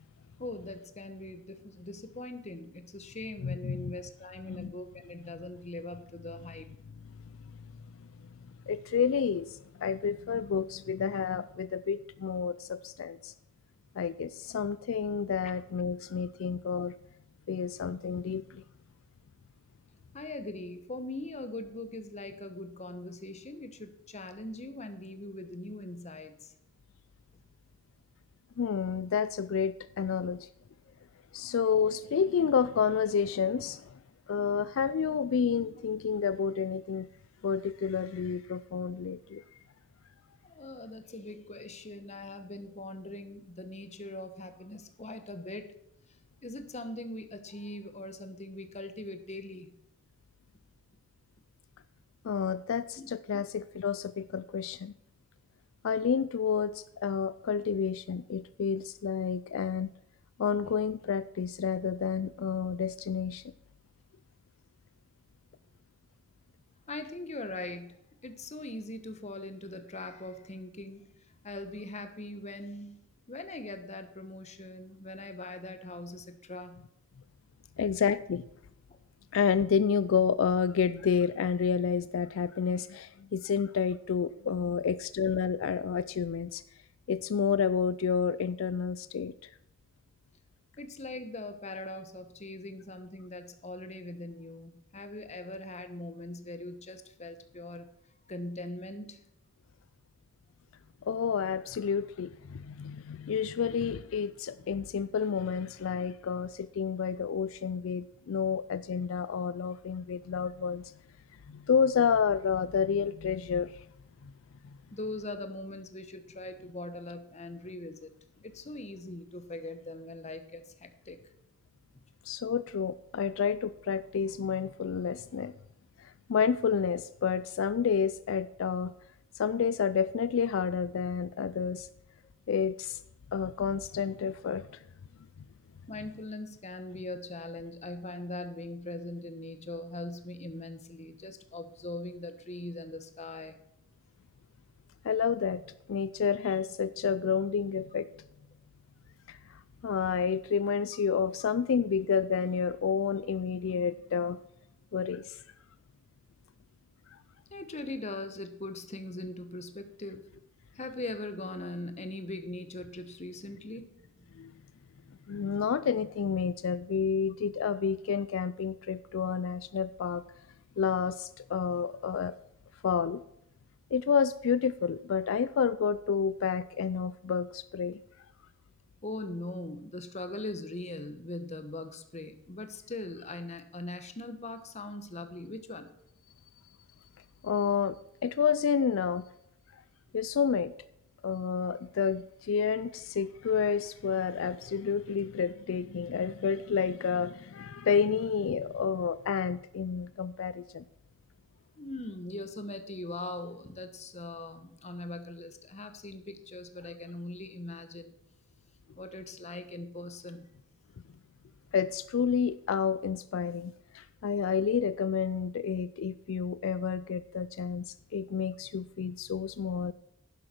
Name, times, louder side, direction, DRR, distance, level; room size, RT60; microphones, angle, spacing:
voice 1, 0.4-6.7 20.1-26.5 31.4-31.5 40.4-45.7 46.4-49.7 53.0-53.1 66.9-68.0 68.2-71.1 71.4-76.8 90.8-97.9 98.3-99.2 114.2-114.3 114.9-118.1 118.4-121.2 135.9-143.6 157.5-160.3 160.7-163.8 164.2-164.3 179.0-185.9 201.8-208.1 208.9-210.4, left 2 dB, 35° left, 9 dB, 1.1 m, -41 dB
voice 2, 3.4-3.9 4.4-4.7 8.7-13.3 14.0-16.9 17.5-18.6 28.6-30.5 31.3-34.0 34.3-37.1 37.4-39.4 52.2-54.9 55.8-59.9 60.4-63.4 77.8-78.4 79.3-86.6 87.1-89.3 101.1-110.9 111.5-113.8 114.2-114.3 122.3-125.5 126.0-128.9 129.4-131.9 132.5-133.0 133.3-134.8 145.0-145.6 145.9-148.1 149.3-154.4 154.9-155.4 164.3-164.5 165.3-170.2 170.8-172.3 172.8-173.2 173.9-178.0 187.4-188.0 188.2-189.2 190.1-190.7 191.2-200.8 211.7-219.9, left 7 dB, 80° left, 16 dB, 0.4 m, -30 dB
11.5 x 10.5 x 4.4 m, 0.78 s
head